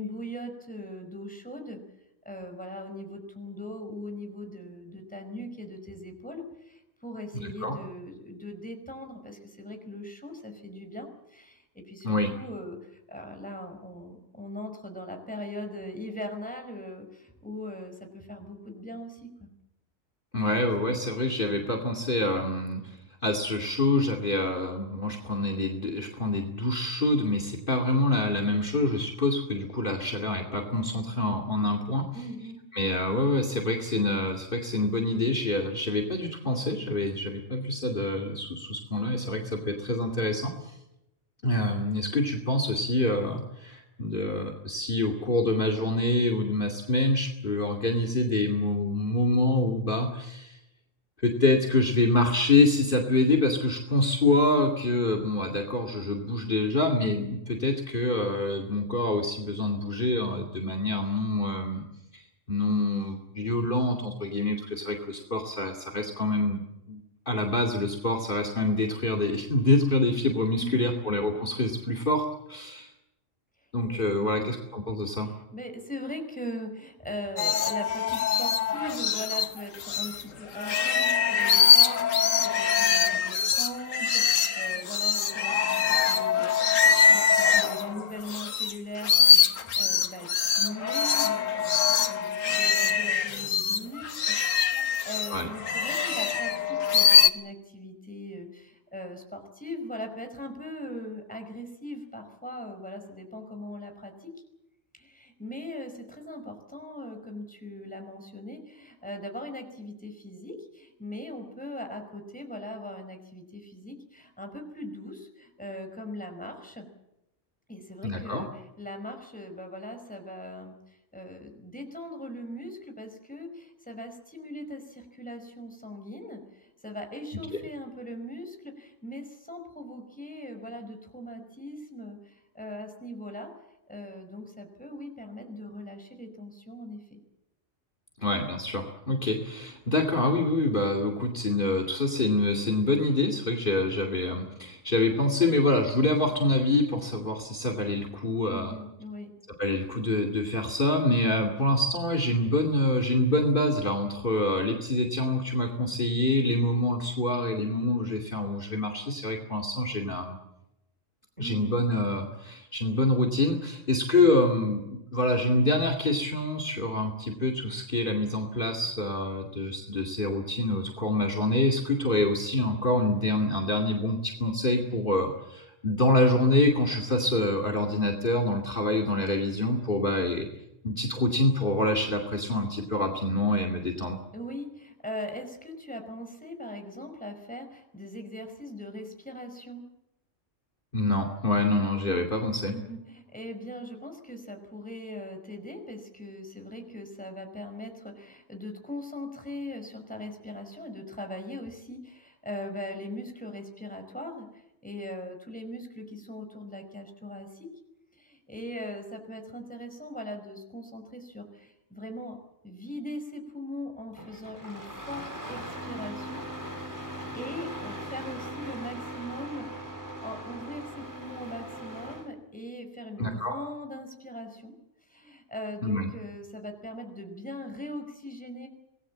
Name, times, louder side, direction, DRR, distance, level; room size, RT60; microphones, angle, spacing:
voice 1, 0.0-1.8 2.2-19.5 32.1-32.6 70.6-71.0 73.9-74.5 75.2-94.4 94.6-104.3 104.9-116.8 117.7-133.5 133.9-137.2 148.5-149.3 161.4-161.7 184.3-189.8 192.7-207.7 208.2-212.4 212.6-216.5 216.8-219.7 220.2-224.7 225.1-228.7, left 1 dB, 5° left, 5 dB, 5.1 m, -40 dB
voice 2, 7.4-7.8 12.0-12.3 20.3-32.1 32.7-40.7 41.4-50.6 51.2-61.8 62.1-62.2 62.5-66.6 66.9-67.0 67.3-72.9 73.7-75.3 95.3-95.5 118.0-118.5 138.2-148.7 149.6-160.4 161.4-180.5 180.8-184.2 190.9-192.7 223.2-223.5 225.8-226.1, left 2 dB, 40° left, 5 dB, 2.7 m, -26 dB
sound 1, 77.4-80.2 80.6-88.7 89.0-97.3, left 7 dB, 85° left, 1.4 m, -23 dB
Engine starting, 214.1-222.3, right 1 dB, 15° right, 4.6 m, -39 dB
26.0 x 19.5 x 7.6 m, 0.88 s
omnidirectional pair, 1.3 m